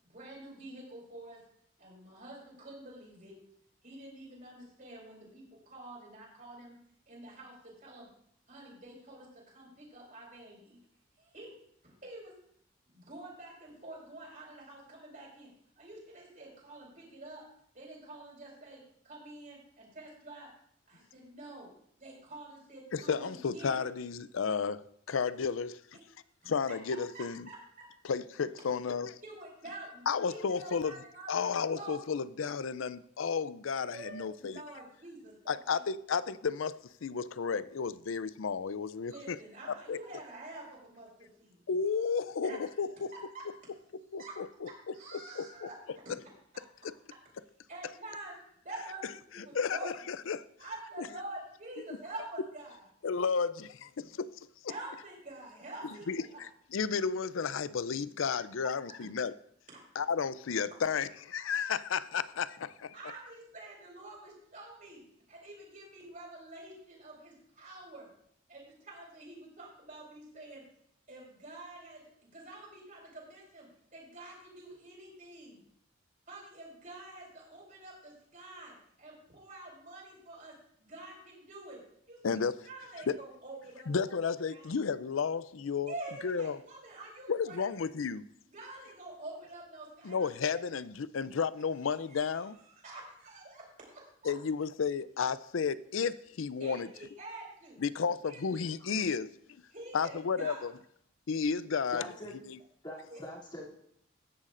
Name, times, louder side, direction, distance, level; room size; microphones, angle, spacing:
voice 1, 0.1-1.4 1.8-3.4 3.8-6.8 7.1-8.1 8.5-10.8 11.2-11.5 11.8-12.4 12.9-15.5 15.8-17.4 17.7-20.5 20.9-21.7 22.0-23.8 26.4-26.5 27.1-27.6 29.2-31.3 31.8-32.0 33.9-35.8 39.1-41.6 42.4-42.6 43.1-43.4 44.2-44.4 44.7-45.8 46.0-46.2 47.7-48.4 48.6-49.9 50.6-52.9 54.7-56.4 59.0-59.1 59.7-59.8 62.9-65.0 65.3-68.1 68.5-70.6 71.1-72.0 72.3-75.6 76.3-81.8 82.1-84.2 84.5-84.8 85.8-87.9 88.5-90.6 92.1-94.3 96.6-97.8 98.2-98.7 99.1-99.2 99.7-100.7 103.1-103.2, right 2 dB, 40° right, 5.3 m, -47 dB
voice 2, 22.9-24.8 25.1-25.8 26.5-27.5 28.0-29.2 30.1-30.9 31.3-34.6 35.5-39.4 39.9-40.0 41.7-43.1 44.1-44.7 45.1-45.7 49.5-50.4 53.0-54.3 56.1-56.2 56.7-59.3 60.0-62.9 82.2-82.5 83.1-83.2 83.9-85.9 86.2-86.6 87.3-88.2 90.1-92.6 94.2-96.9 97.8-99.3 99.9-100.7 101.3-102.0 102.5-102.6, left 6 dB, 85° left, 0.5 m, -32 dB
voice 3, 101.9-102.4 102.8-103.7, left 1 dB, 25° left, 2.9 m, -43 dB
14.5 x 10.5 x 2.6 m
head